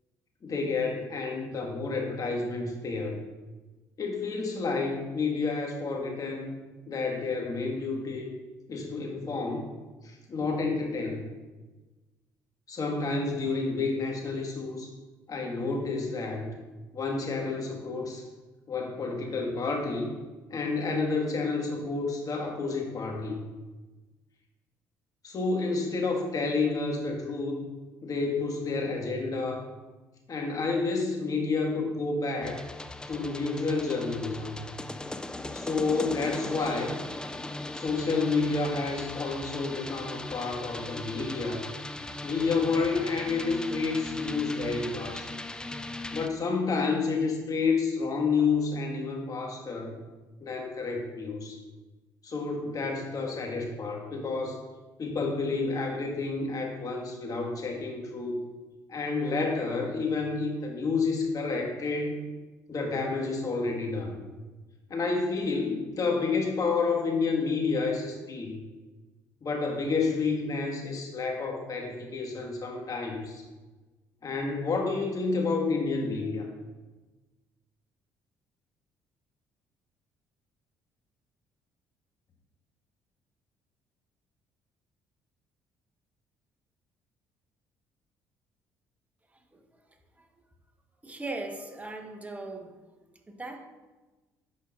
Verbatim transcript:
they get and the more advertisements there. It feels like media has forgotten that their main duty is to inform, not entertain. Sometimes during big national issues, I notice that one channel supports one political party and another channel supports the opposite party. So instead of telling us the truth, they push their agenda. And I wish media could go back to neutral journalism. So that's why social media has also become a part of the media media world and it spreads news very fast. But sometimes it spreads wrong news and even faster than correct news. So that's the saddest part because people believe everything at once without checking truth. And later, even if the news is corrected, the damage is already done. And I feel the biggest power of Indian media is speed, but the biggest weakness is lack of verification sometimes. And what do you think about Indian media? Yes, and uh, that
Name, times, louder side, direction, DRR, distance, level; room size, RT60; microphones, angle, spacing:
voice 1, 0.4-3.2 4.0-6.6 6.9-8.3 8.7-9.7 10.0-11.2 12.7-14.9 15.3-16.4 16.9-18.2 18.7-20.1 20.5-23.4 25.2-27.6 28.0-29.6 30.3-32.6 33.1-34.6 35.5-37.0 37.7-41.6 42.2-45.3 46.1-50.0 50.4-51.6 52.2-54.6 55.0-58.4 58.9-62.3 62.7-64.2 64.9-68.6 69.4-73.4 74.2-76.5, left 4 dB, 45° left, 1 dB, 1.6 m, -30 dB
sound 1, 32.4-46.3, left 2 dB, 10° left, 0.4 m, -38 dB
voice 2, 91.0-92.7 93.3-93.7, right 2 dB, 20° right, 3 dB, 1.1 m, -38 dB
10.5 x 4.5 x 2.5 m, 1.2 s
hypercardioid pair, 60°, 8 cm